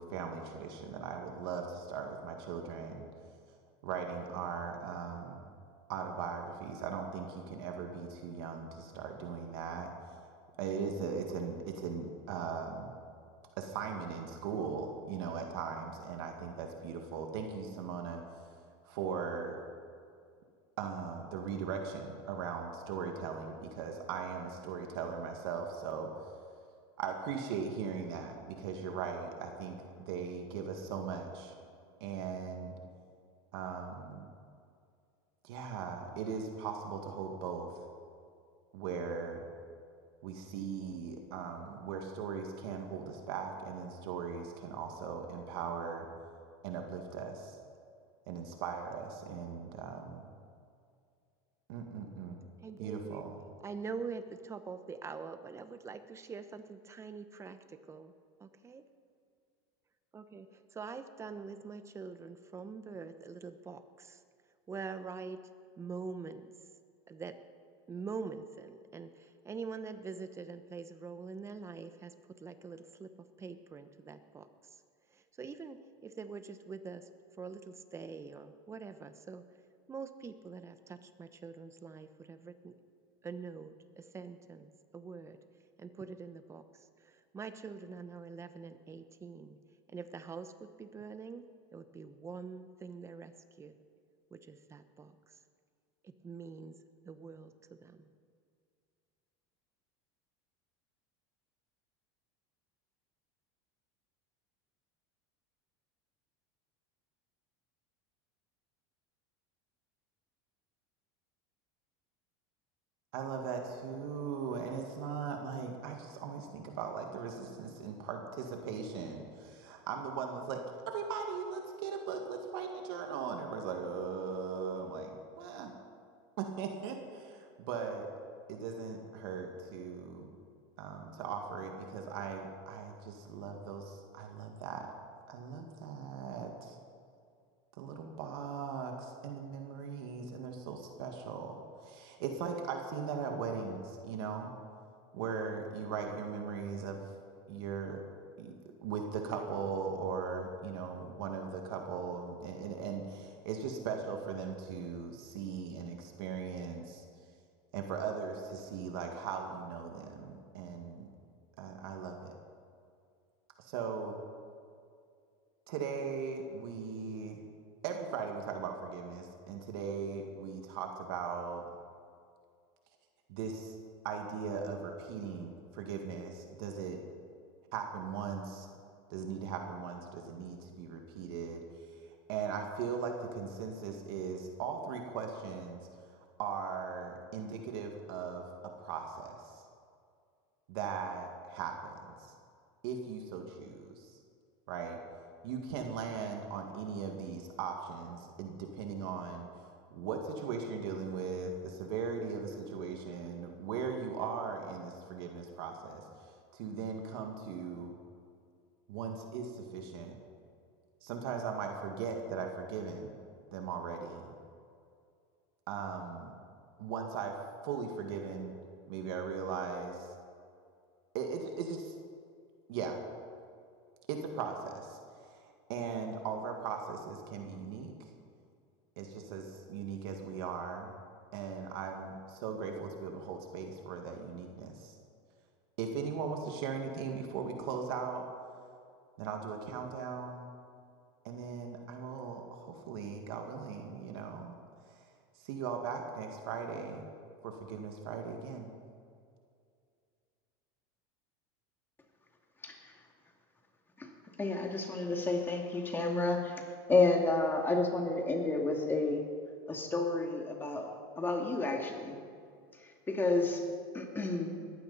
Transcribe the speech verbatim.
family tradition that I would love to start with my children, writing our um, autobiographies. I don't think you can ever be too young to start doing that. It is a, it's an, it's an uh, assignment in school, you know, at times, and I think that's beautiful. Thank you, Simona, for uh, the redirection around storytelling, because I am a storyteller myself, so I appreciate hearing that, because you're right. I think they give us so much, and um, yeah, it is possible to hold both, where we see um, where stories can hold us back, and then stories can also empower and uplift us and inspire us, and um, mm-mm-mm. Beautiful. I know we're at the top of the hour, but I would like to share something tiny practical, okay? Okay, so I've done with my children from birth a little box where I write moments, that moments in, and anyone that visited and plays a role in their life has put like a little slip of paper into that box. So even if they were just with us for a little stay or whatever, so most people that have touched my children's life would have written a note, a sentence, a word, and put it in the box. My children are now eleven and eighteen, and if the house would be burning, there would be one thing they rescue, which is that box. It means the world to them. I love that too, and it's not like, I just always think about like the resistance in participation. I'm the one that's like, everybody, let's get a book, let's write in a journal, and everybody's like, oh, I'm like, eh. But it doesn't hurt to um, to offer it, because I I just love those, I love that, I love that. The little box and the memories, and they're so special. It's like, I've seen that at weddings, you know, where you write your memories of your, with the couple, or, you know, one of the couple, and, and it's just special for them to see and experience, and for others to see like how you know them, and I, I love it. So today we, every Friday we talk about forgiveness, and today we talked about this idea of repeating forgiveness. Does it happen once? Does it need to happen once? Does it need to be repeated? And I feel like the consensus is all three questions are indicative of a process that happens if you so choose, right? You can land on any of these options depending on what situation you're dealing with, the severity of the situation, where you are in this forgiveness process, to then come to once is sufficient. Sometimes I might forget that I've forgiven them already. Um, once I've fully forgiven, maybe I realize it, it, it's just, yeah, it's a process. And all of our processes can be unique. It's just as unique as we are. And I'm so grateful to be able to hold space for that uniqueness. If anyone wants to share anything before we close out, then I'll do a countdown. And then I will, hopefully, God willing, you know, see you all back next Friday for Forgiveness Friday again. Yeah, I just wanted to say thank you, Tamara, and uh, I just wanted to end it with a a story about about you, actually, because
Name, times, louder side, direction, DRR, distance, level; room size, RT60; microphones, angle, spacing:
voice 1, 0.0-3.1 3.8-5.4 5.9-9.9 10.6-13.0 13.6-18.2 18.9-19.6 20.8-26.1 27.0-31.5 32.0-32.8 33.5-34.2 35.4-37.8 38.7-39.4 40.2-46.1 46.6-47.6 48.3-50.2 51.7-52.4 52.8-53.4 113.1-125.7 126.4-128.1 128.5-130.3 130.8-134.9 135.3-136.8 137.8-144.5 145.1-147.1 147.5-148.0 148.4-148.5 148.8-157.0 157.7-161.1 161.6-162.3 163.6-164.2 165.7-167.4 167.8-171.6 173.3-173.7 174.0-177.0 177.7-178.7 179.1-181.6 182.3-185.9 186.4-189.6 190.7-192.3 192.8-194.1 194.7-195.0 195.4-199.5 199.9-206.0 206.5-207.9 208.9-210.2 211.0-213.1 213.5-214.3 215.7-216.4 216.8-217.4 217.6-218.5 218.9-220.1 221.1-221.9 222.7-223.0 224.1-225.4 225.7-228.0 229.0-231.0 231.3-235.0 235.8-238.3 239.2-240.5 241.2-244.5 245.4-247.1 247.4-248.7, right 6 dB, 75° right, 3 dB, 1.9 m, -39 dB
voice 2, 52.6-53.3 53.6-58.1 58.4-58.8 60.1-60.5 60.7-64.2 64.7-65.4 65.8-66.5 67.1-67.4 67.9-73.1 73.4-74.5 75.1-77.1 77.4-79.4 79.9-82.7 83.2-85.4 85.8-86.6 87.0-89.6 89.9-91.5 91.7-93.3 93.6-93.7 94.3-95.1 96.0-96.8 97.0-97.5 97.8-98.1, right 5 dB, 20° right, 10 dB, 1.0 m, -45 dB
voice 3, 254.4-259.2 259.7-262.2 262.8-263.6 263.9-264.5, left 3 dB, 15° left, 2 dB, 2.4 m, -31 dB
20.5 x 15.0 x 4.2 m, 2.3 s
supercardioid pair, 120°, 13 cm